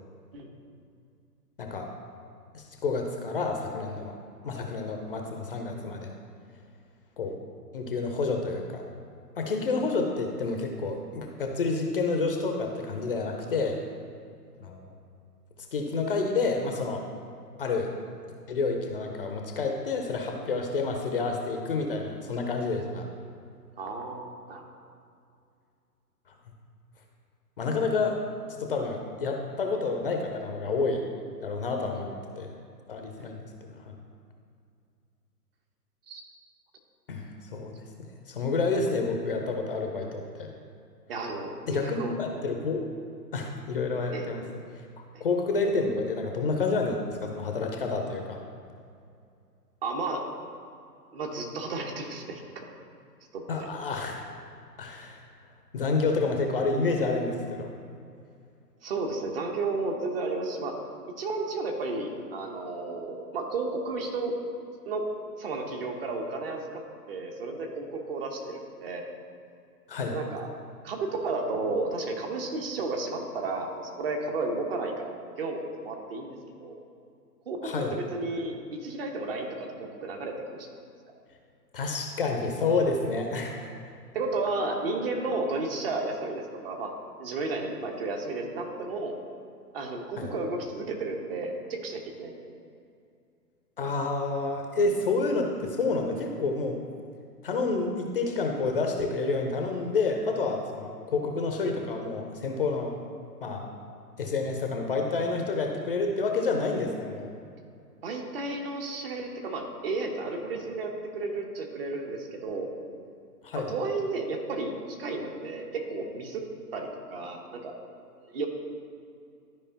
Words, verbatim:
なんかごがつから昨年の、まあ、昨年の末のさんがつまでこう研究の補助というか、まあ、研究の補助って言っても結構がっつり実験の助手とかって感じではなくて、月いちの会議で、まあ、そのある領域の中を持ち帰ってそれ発表して、まあ、すり合わせていくみたいな、そんな感じでした。まあ、なかなかちょっと多分やったことない方の方が多いだろうなとは思っててありづらいんですけど、はい、そうですね、そのぐらいですね、僕やったことあるバイトって。いや、あの、で逆にやってるこういろいろやってます。広告代理店とかでなんかどんな感じなんですか、その働き方というか。あ、まあ、まあ、ずっと働いてますね、なんか。ストップで。ああ、残業とかも結構あるイメージあるんですけど。そうですね、残業も全然ありますし、まあ、一番違うのはやっぱり、あのーまあ、広告人の様の企業からお金預かって、それで広告を出してるんで、はい。なんか、株とかだと、確かに株式市場が閉まったら、もうそこで株は動かないから、業務も止まっていいんですけど、広告ってはい。別に、いつ開いても ライン とかで広告流れてくるじゃないですか。確かにそうですね。ってことは、人間の土日じゃ休みですとか、まあ、自分以外の、まあ、今日休みですってなっても、あの、広はい。告が動き続けてるんで、チェックしなきゃいけないんですよ。ああ、え、そういうのってそうなんだ。結構もう、頼ん、一定期間こう出してくれるように頼んで、あとはその広告の処理とかはもう先方の、まあ、エスエヌエス とかの媒体の人がやってくれるってわけじゃないんですね、も媒体の仕上げっていうか、まあ、エーアイ とアルゴリズムがやってくれるっちゃくれるんですけど、う。はまあ、とはいい。え、やっぱり機械なんで、結構ミスったりとか、なんか、よ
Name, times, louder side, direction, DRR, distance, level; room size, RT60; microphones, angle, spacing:
voice 1, 1.6-1.9 2.5-4.2 4.4-6.1 7.2-7.3 7.7-8.8 9.4-13.8 14.6-14.9 15.7-17.0 17.6-17.9 18.5-23.1 27.6-28.2 28.6-31.0 31.4-32.5 32.9-33.8 37.1-40.5 41.7-42.9 43.3-44.4 45.2-48.4 53.5-54.2 54.8-55.2 55.7-57.7 69.9-70.2 77.6-77.9 81.7-83.7 90.2-90.3 93.8-96.8 97.4-103.0 103.4-103.6 104.2-107.3 113.4-113.7, left 3 dB, 35° left, 3 dB, 0.6 m, -29 dB
voice 2, 23.8-24.7 33.2-33.3 36.1-36.2 41.1-42.1 44.1-44.3 45.1-45.2 49.8-50.2 51.1-52.7 53.3-53.7 58.8-60.8 61.2-64.3 64.9-65.1 65.4-69.0 70.1-70.5 70.8-76.8 77.5-80.7 84.1-86.9 87.2-89.1 89.7-92.4 108.0-112.7 113.5-116.5 116.7-117.7 118.2-118.5, right 3 dB, 35° right, 2 dB, 1.0 m, -33 dB
12.5 x 4.8 x 2.8 m, 2.4 s
figure-of-eight pair, 130°, 49 cm